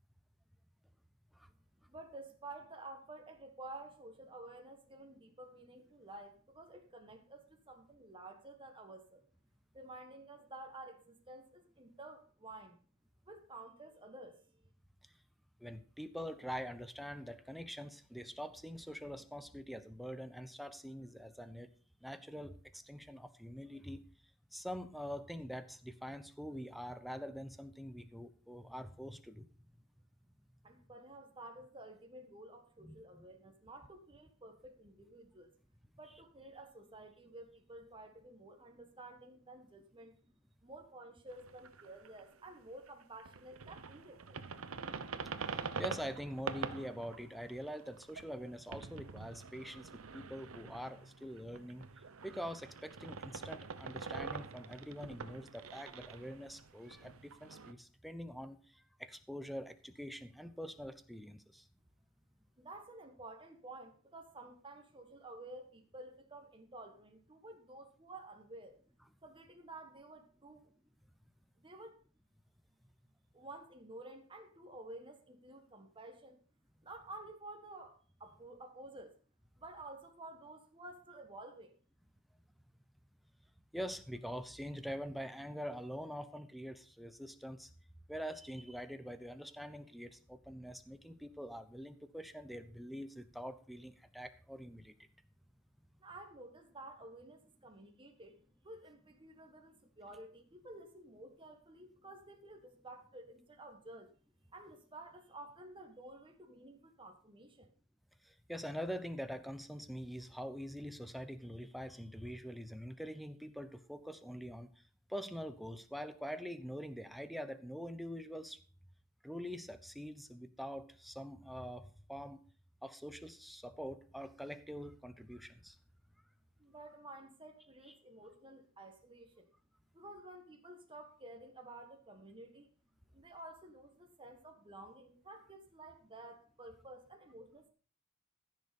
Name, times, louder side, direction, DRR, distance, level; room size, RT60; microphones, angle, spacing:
voice 1, 1.9-9.2 9.7-12.8 13.3-14.6 30.6-35.5 36.0-40.1 40.6-44.4 62.6-68.8 69.2-70.7 71.6-72.0 73.3-76.4 76.8-79.1 79.6-81.8 96.0-104.1 104.5-107.7 126.6-129.5 129.9-132.7 133.1-137.7, right 2 dB, 25° right, 4 dB, 1.5 m, -52 dB
voice 2, 15.6-21.7 22.0-24.0 24.5-29.5 32.8-33.3 45.8-51.8 52.2-58.6 59.0-61.6 83.7-87.7 88.1-94.9 108.5-114.7 115.1-118.6 119.2-122.4 122.8-125.8, equal, ahead, 10 dB, 0.9 m, -45 dB
sound 1, 41.3-42.6 42.9-57.7, right 5 dB, 75° right, 0.9 m, -46 dB
15.0 x 6.7 x 5.3 m, 0.39 s
head